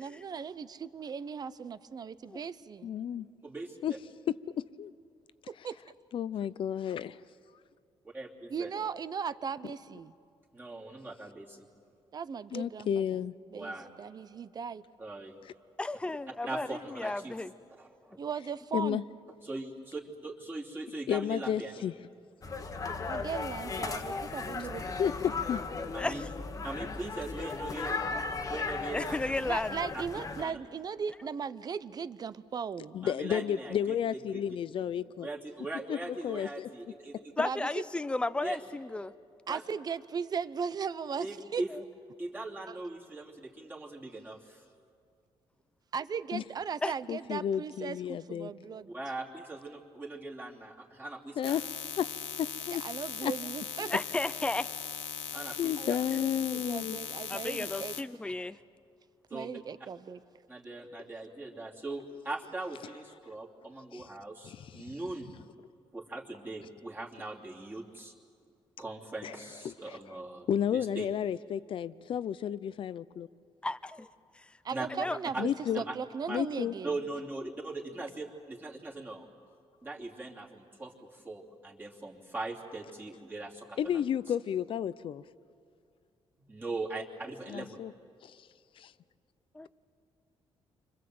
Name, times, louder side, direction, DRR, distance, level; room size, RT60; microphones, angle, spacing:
voice 1, 0.0-2.9 5.6-5.7 8.5-10.1 12.1-13.2 13.5-14.8 18.2-19.0 23.1-25.3 29.5-33.0 37.4-37.7 39.5-41.6 42.7-42.8 45.9-48.9 52.8-53.9 55.8-57.9 59.3-60.2 74.6-75.5 75.8-76.9, right 6 dB, 40° right, 14 dB, 0.8 m, -37 dB
voice 2, 2.8-3.2 3.8-3.9 4.8-4.9 6.1-7.2 12.5-13.3 18.7-19.0 21.1-21.9 25.0-25.6 32.9-35.3 35.9-36.0 36.2-36.7 46.3-46.4 47.1-48.5 51.4-51.6 52.0-52.1 52.4-52.8 53.2-53.3 55.6-57.0 63.9-64.0 64.4-64.8 69.2-69.3 69.6-70.0 70.5-73.3 75.4-75.8 76.3-76.7 83.8-85.2 87.5-87.9 88.2-88.3 88.8-88.9, left 9 dB, 60° left, 16 dB, 0.7 m, -32 dB
voice 3, 3.4-4.0 8.0-8.7 10.5-11.7 13.5-13.9 15.0-15.4 16.4-17.3 17.8-18.2 19.4-21.9 25.9-26.2 26.6-28.0 28.5-29.2 29.9-30.0 30.4-30.6 33.0-33.9 34.3-34.4 35.2-37.2 38.4-38.6 39.5-39.6 41.2-41.7 42.2-44.6 48.9-51.6 55.3-55.8 59.3-59.5 60.5-65.3 65.9-68.1 68.8-70.4 70.7-71.1 74.7-74.9 75.3-75.4 75.7-75.9 76.3-76.4 76.8-79.3 79.8-84.3 86.4-87.8, right 2 dB, 20° right, -3 dB, 3.0 m, -40 dB
voice 4, 15.8-17.5 25.9-26.3 28.9-29.8 37.4-39.1 41.7-41.8 46.8-46.9 53.9-54.6 57.3-58.6 73.6-74.1 74.3-74.5 74.9-75.2 89.5-89.7, left 2 dB, 10° left, 13 dB, 0.6 m, -33 dB
sound 1, 22.4-30.4, left 4 dB, 35° left, 1.5 m, -36 dB
sound 2, 51.4-58.0, left 9 dB, 85° left, 1.5 m, -39 dB
29.5 x 25.5 x 7.8 m, 2.3 s
cardioid pair, 125°, 10 cm